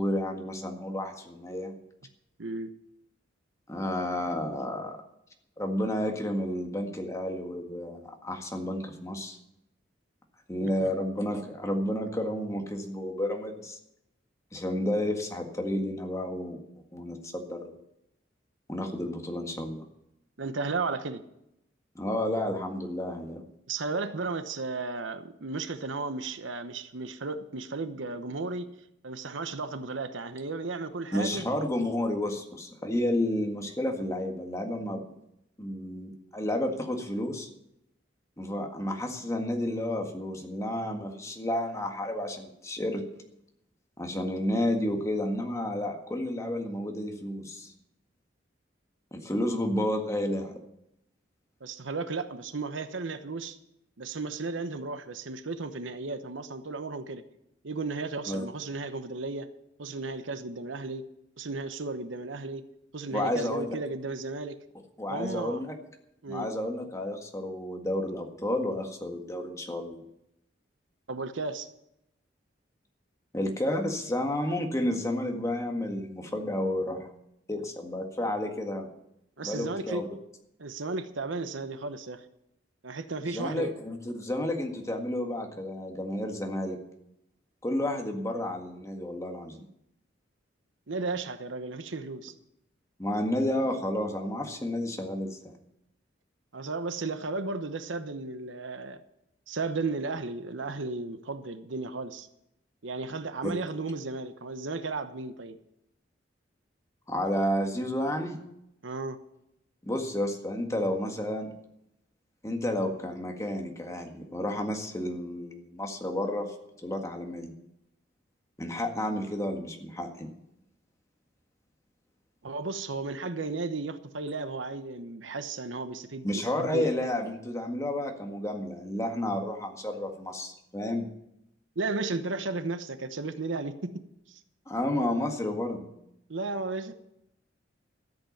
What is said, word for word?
يعني مثلا نقول واحد في المية. مم. آه ربنا يكرم البنك الأهلي ويبقى أحسن بنك في مصر، اللي ربنا ربنا كرمهم وكسبوا بيراميدز، عشان ده يفسح الطريق لينا بقى و- ونتصدر وناخد البطولة إن شاء الله. ده انت اهلاوي على كده. اه لا الحمد لله أهلاوي. بس خلي بالك بيراميدز آه، مشكلته ان هو مش آه، مش مش فريق مش فريق جمهوري، فما يستحملش ضغط البطولات، يعني يعمل كل مش حاجه. حوار جمهوري، بص بص هي المشكلة في اللعيبة، اللعيبة ما م- اللعيبة بتاخد فلوس، ما حاسس النادي اللي هو فلوس، لا ما فيش، لا انا هحارب عشان التيشيرت عشان النادي وكده، انما لا كل اللعيبة اللي موجودة دي فلوس، الفلوس بتبوظ اي لاعب. بس خلي بالك، لا بس هم هي فعلا هي فلوس، بس هم السنه دي عندهم روح، بس هي مشكلتهم في النهائيات، هم اصلا طول عمرهم كده يجوا النهائيات يخسروا، ما خسروا نهائي الكونفدراليه، خسروا نهائي الكاس قدام الاهلي، خسروا نهائي السوبر قدام الاهلي، خسروا نهائي وعايز كاس اقول كده لك قدام الزمالك. وعايز اقول فهم لك وعايز مم. اقول لك هيخسروا دوري الابطال وهيخسروا الدوري ان شاء الله. طب والكاس؟ الكاس أنا ممكن الزمالك بقى يعمل مفاجأة ويروح يكسب بقى، كفاية عليه كده، بس بقاله الزمالك كتير في أوي. الزمالك تعبان السنه دي خالص يا اخي، يعني حتى ما فيش واحد. الزمالك انتوا الزمالك انتوا تعملوا ايه بقى كجماهير زمالك؟ كل واحد يتبرع على النادي والله العظيم. نادي اشحت يا راجل، ما فيش فيه فلوس. مع النادي اه خلاص، انا ما اعرفش النادي شغال ازاي. أصلاً بس اللي خلي بالك برضه ده السبب ان ال- السبب ده ان الاهلي الاهلي مفضل الدنيا خالص، يعني خد عمال ياخد نجوم الزمالك، هو الزمالك يلعب مين طيب؟ على زيزو يعني. اه بص يا اسطى، انت لو مثلا انت لو كان مكاني كأهلي بروح امثل مصر بره في بطولات عالمية، من حق اعمل كده ولا مش من حقي؟ هو بص، هو من حق اي نادي يخطف اي لاعب هو عايز، بيحس ان هو بيستفيد مش بيستفيد حوار اي بيه. لاعب، انتوا تعملوها بقى كمجاملة اللي احنا هنروح هنشرف مصر، فاهم؟ لا يا باشا، انت روح شرف نفسك، هتشرفني ليه يعني؟ اه ما مصر برضه. لا يا باشا.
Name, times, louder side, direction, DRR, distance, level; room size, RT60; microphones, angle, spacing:
voice 1, 0.0-1.8 3.7-5.0 5.6-9.4 10.5-13.8 14.5-16.6 16.9-17.7 18.7-19.8 22.0-23.4 31.1-35.0 35.6-37.5 38.4-43.0 44.0-47.7 49.1-50.6 58.3-58.4 63.1-63.8 65.0-65.8 66.3-70.0 73.3-77.1 77.5-78.9 79.4-80.1 83.2-86.8 87.6-89.5 93.0-95.5 103.4-103.5 107.1-108.4 109.8-111.5 112.4-116.5 116.8-117.5 118.6-120.3 126.2-131.1 134.7-135.9, left 1 dB, 15° left, 3 dB, 1.7 m, -31 dB
voice 2, 2.4-2.8 10.6-10.9 20.4-21.2 23.7-28.7 29.0-31.5 51.6-53.6 54.0-57.2 57.6-59.5 59.8-61.0 61.4-62.6 62.9-64.6 65.1-65.7 66.2-66.5 71.1-71.7 79.4-80.0 80.6-82.3 82.8-83.7 90.9-92.3 96.5-99.0 99.5-102.3 102.8-105.6 108.8-109.2 122.4-126.9 131.8-134.4 136.3-136.9, right 3 dB, 90° right, 10 dB, 1.0 m, -34 dB
13.5 x 8.1 x 7.2 m, 0.81 s
head